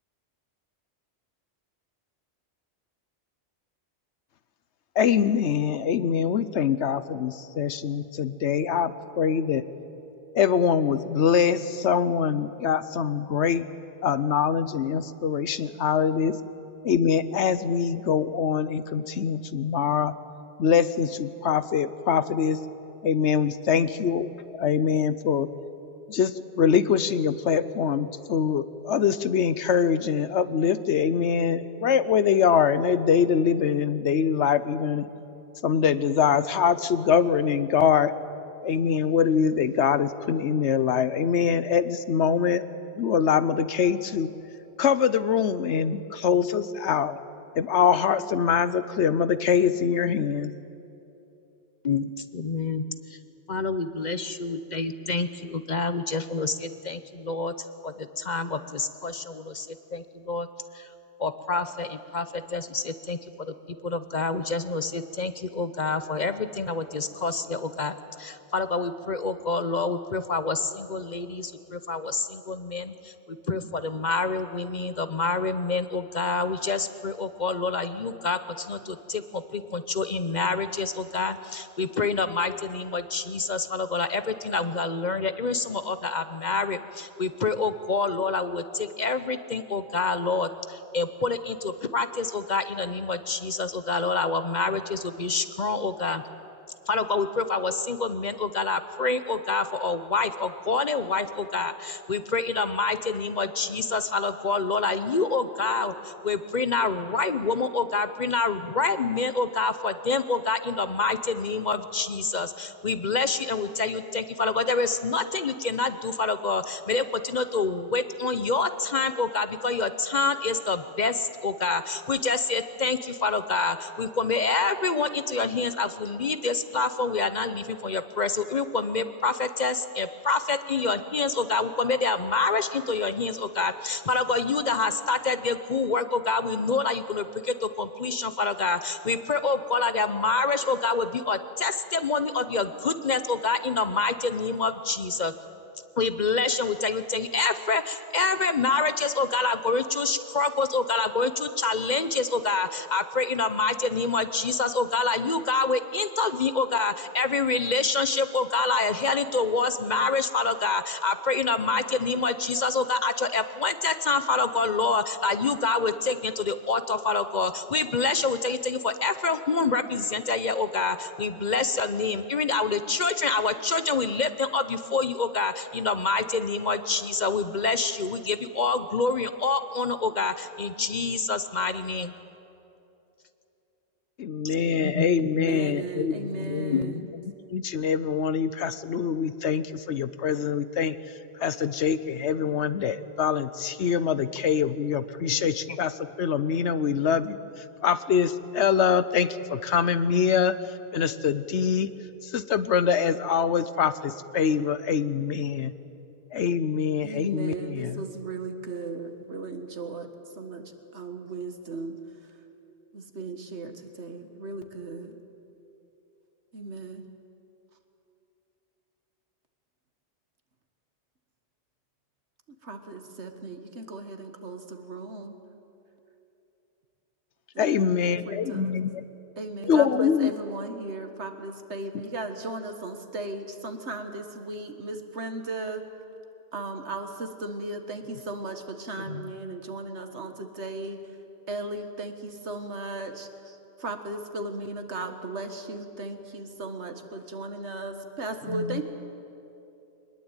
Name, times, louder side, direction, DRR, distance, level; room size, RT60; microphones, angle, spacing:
voice 1, 5.0-9.6 10.3-13.7 14.0-16.3 16.8-20.1 20.6-22.6 23.0-25.5 26.1-35.1 35.6-38.1 38.6-42.6 43.0-44.3 44.8-47.2 47.5-50.5 184.2-186.9 187.5-190.9 191.4-197.4 197.8-200.5 200.9-201.9 202.2-205.7 206.3-208.0 227.6-229.0 229.6-230.3 239.0-239.2 248.5-248.8, left 7 dB, 75° left, 15 dB, 1.1 m, -24 dB
voice 2, 51.8-52.8 53.1-53.2 53.5-57.5 57.8-60.5 60.7-60.9 61.2-63.5 63.8-96.2 96.9-145.3 146.0-182.1 184.4-184.5 184.8-185.1 186.7-187.1 195.3-195.4 195.7-195.8, left 4 dB, 45° left, 12 dB, 0.8 m, -27 dB
voice 3, 185.5-187.0 207.0-210.1 210.3-210.6 210.9-212.0 212.9-215.2 216.5-217.1 222.6-225.4 227.6-228.9 229.4-235.8 236.5-241.0 241.5-248.8, right 2 dB, 75° right, 7 dB, 1.9 m, -36 dB
22.5 x 20.5 x 9.0 m, 2.9 s
omnidirectional pair, 1.2 m